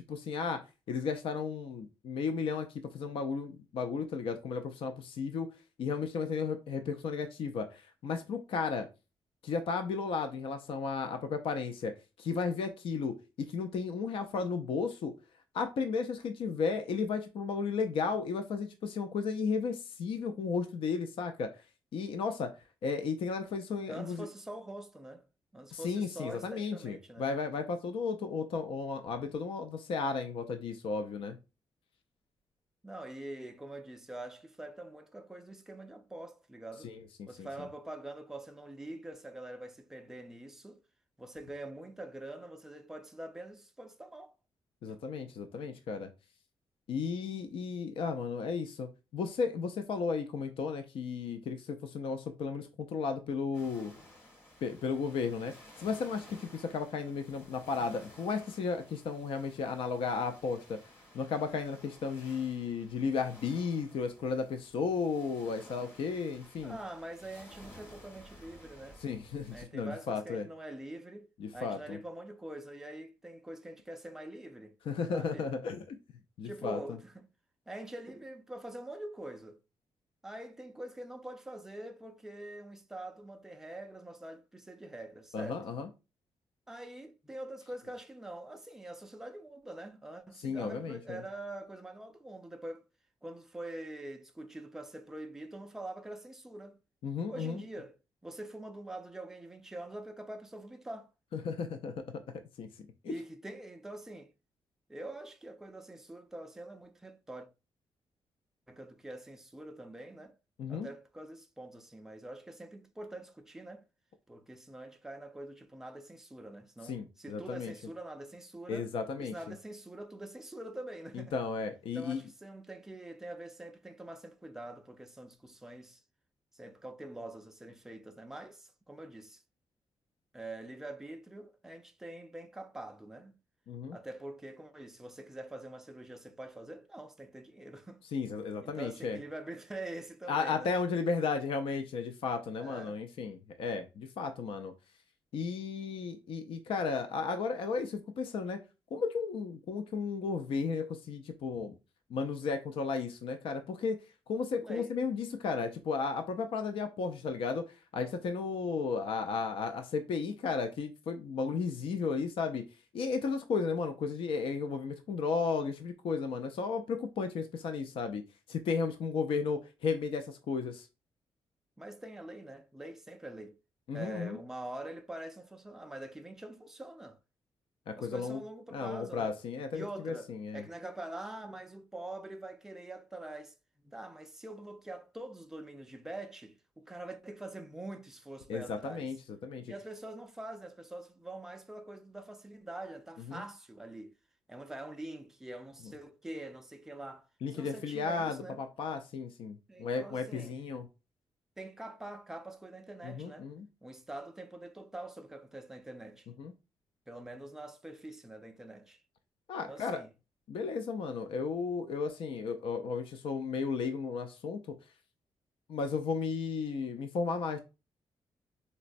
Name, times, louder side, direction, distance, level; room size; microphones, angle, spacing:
voice 1, 0.1-0.6 0.9-2.7 2.9-5.5 5.8-8.9 9.4-11.9 12.2-15.1 15.5-21.5 21.9-22.5 22.8-24.3 25.7-31.4 36.8-37.7 44.8-46.1 46.9-53.9 54.6-55.5 55.8-60.8 61.1-66.8 69.0-70.5 71.4-72.0 74.9-76.0 76.4-77.0 85.3-85.9 90.4-91.2 97.0-97.6 101.3-101.9 102.6-102.7 103.0-103.1 110.6-110.9 116.9-117.7 118.7-119.3 121.1-122.2 133.7-134.0 138.1-139.2 140.3-144.7 145.3-148.6 148.9-151.8 152.1-154.0 154.3-162.6 162.9-168.2 168.5-170.9 173.9-174.4 177.9-178.4 178.7-180.6 188.5-189.2 189.4-189.7 193.3-193.4 197.4-200.9 203.0-203.7 206.4-206.5 209.5-210.0 210.5-214.8 215.7-217.6, left 5 dB, 70° left, 0.4 m, -34 dB
voice 2, 23.9-25.2 25.5-27.3 32.8-36.9 37.3-40.8 41.2-44.3 44.8-45.0 66.6-69.0 69.5-74.8 75.1-75.5 76.4-77.3 77.7-79.6 80.2-85.6 86.7-92.9 93.2-96.8 97.3-101.1 103.1-104.3 104.9-107.5 108.7-110.4 110.7-113.8 114.3-118.9 119.2-121.3 121.9-126.0 126.5-129.4 130.3-133.4 133.9-138.0 138.6-140.7 142.6-143.0 154.6-154.9 171.8-173.6 173.9-177.2 177.9-179.4 179.7-189.1 189.6-194.1 194.5-198.6 199.7-200.6 201.6-203.5 203.8-206.3 207.1-209.0 209.7-210.1, right 1 dB, 5° right, 0.3 m, -45 dB
sound 1, 53.5-69.6, left 1 dB, 25° left, 0.9 m, -55 dB
3.9 x 2.1 x 2.5 m
wide cardioid pair, 160°, 9 cm